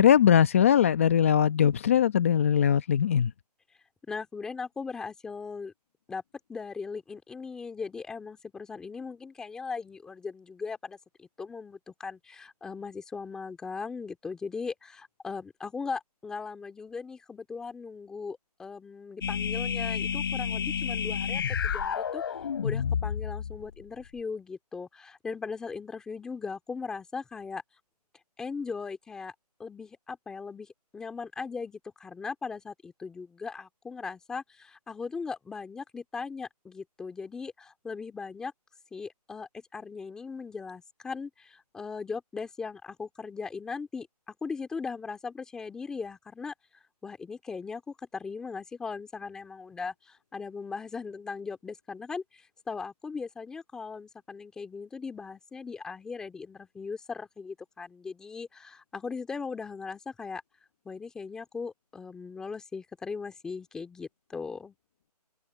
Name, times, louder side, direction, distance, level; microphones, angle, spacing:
voice 1, 0.0-3.3, left 9 dB, 20° left, 1.0 m, -21 dB
voice 2, 4.1-5.7 6.1-6.2 6.5-22.2 22.6-27.6 28.4-29.3 29.6-30.7 30.9-38.5 38.9-46.5 47.0-60.4 60.8-64.7, left 5 dB, 5° left, 2.6 m, -38 dB
Rubber Orb, 19.2-23.8, left 7 dB, 35° left, 4.7 m, -30 dB
hypercardioid pair, 170°, 21 cm